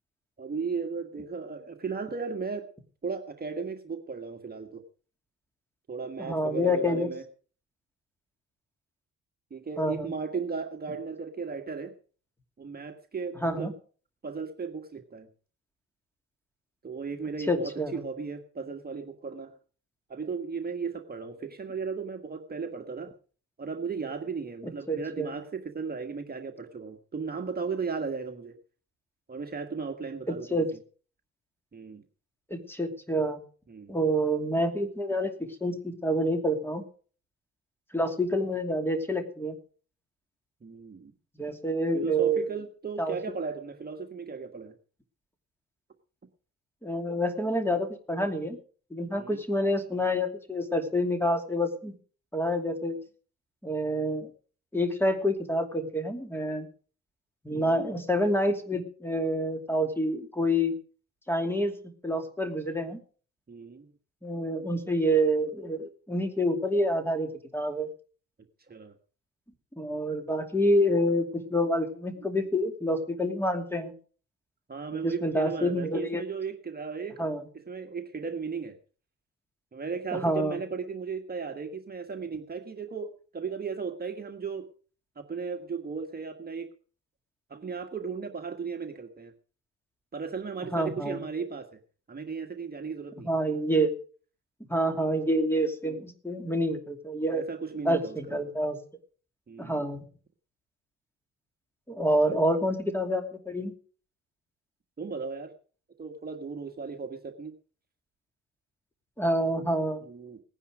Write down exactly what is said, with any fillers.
अभी अगर देखा अ, फिलहाल तो यार मैं थोड़ा एकेडमिक्स बुक पढ़ रहा हूँ फिलहाल तो, थोड़ा मैथ्स हाँ अभी वगैरह के बारे में। एकेडमिक्स। ठीक है, हाँ एक हाँ मार्टिन गा, गार्डनर करके राइटर है, वो मैथ्स के हाँ हाँ। मतलब पजल्स पे बुक्स लिखता है। तो वो एक मेरा अच्छा एक बहुत अच्छा। अच्छी हॉबी है, पजल्स वाली बुक पढ़ना। अभी तो ये मैं ये सब पढ़ रहा हूँ, फिक्शन वगैरह तो मैं बहुत पहले पढ़ता था, और अब मुझे याद भी नहीं है, मतलब अच्छा मेरा अच्छा। दिमाग से फिसल रहा है कि मैं क्या क्या पढ़ चुका हूँ। तुम नाम बताओगे तो याद आ जाएगा मुझे, और मैं शायद तुम्हें आउटलाइन बता दूँ अच्छा थोड़ी सी। अच्छा। हम्म। अच्छा अच्छा। हम्म। और मैं भी इतने ज़्यादा फिक्शंस की किताबें नहीं पढ़ता हूँ। फिलोसफिकल मुझे ज़्यादा अच्छी लगती है। हम्म। जैसे फिलोसॉफिकल तो क्या क्या पढ़ा है तुमने, फिलोसफी में क्या क्या पढ़ा है? अ, वैसे मैंने ज़्यादा कुछ पढ़ा नहीं है, लेकिन हाँ हम्म। कुछ मैंने सुना है या कुछ सरसरी निगाह से बस पढ़ा है। जैसे अ, एक शायद कोई किताब करके है, सेवन नाइट्स विद ताओची, कोई चाइनीज फिलोसफर गुजरे हैं। हम्म। अ, उनसे ये अ, उन्हीं के ऊपर ये आधारित किताब है। अच्छा। और बाकी अ, कुछ लोग अल्केमिस्ट को भी फिलोसफिकली मानते हैं, हाँ, मैं वही जिसमें कहने वाला दार्शनिक था कि नजरिए। इसमें जो एक किताब है, एक हाँ इसमें एक हिडन मीनिंग है। मेरे ख्याल से जब हाँ मैंने पढ़ी थी, मुझे इतना याद है कि इसमें ऐसा मीनिंग था कि देखो, कभी कभी ऐसा होता है कि हम जो अपने जो गोल्स है, अपना एक अपने आप को ढूंढने बाहर दुनिया में निकलते हैं, पर असल में हमारी हाँ सारी खुशी हाँ हमारे ही पास है, हमें कहीं ऐसे कहीं जाने की जरूरत नहीं है। हाँ ये हाँ हाँ ये ये उससे उससे मीनिंग निकलता है, ये ऐसा कुछ मीनिंग था अर्थ उसका। निकलता है उससे। हाँ। हम्म। और और कौन सी किताबें आपने पढ़ी? तुम बताओ यार, मैं तो थोड़ा दूर हूँ इस वाली हॉबी से अपनी। आ, हाँ। हम्म।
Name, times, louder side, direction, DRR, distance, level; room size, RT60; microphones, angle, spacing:
voice 1, 0.4-2.7 3.0-4.8 5.9-7.2 9.5-11.9 12.6-13.7 14.2-15.3 16.8-19.5 20.1-23.1 23.6-28.6 29.3-30.7 31.7-32.0 33.7-34.0 40.6-41.1 41.9-44.7 49.1-49.4 57.5-57.9 63.5-63.9 68.7-68.9 74.7-77.3 77.7-78.8 79.7-84.7 85.2-86.7 87.5-89.3 90.1-91.7 92.1-93.3 95.9-96.0 97.3-98.4 99.5-99.9 102.1-102.3 105.0-105.5 106.0-107.5 110.0-110.4, right 5 dB, 30° right, 5 dB, 1.7 m, -36 dB
voice 2, 6.2-7.1 9.8-10.1 13.4-13.7 17.5-17.9 24.9-25.3 30.5-30.7 32.5-33.4 33.9-36.8 37.9-39.6 41.4-42.6 43.0-43.2 46.8-48.6 48.9-52.0 52.3-53.0 53.6-54.3 54.7-56.7 57.4-60.7 61.3-61.8 62.0-63.0 64.2-67.9 69.8-73.9 74.9-76.2 77.2-77.5 80.2-80.6 90.7-91.2 93.2-93.9 94.7-97.4 97.8-98.8 99.6-100.0 101.9-103.7 109.2-110.0, equal, 5° left, 6 dB, 2.7 m, -27 dB
18.5 x 10.0 x 5.1 m, 0.42 s
cardioid pair, 90°, 30 cm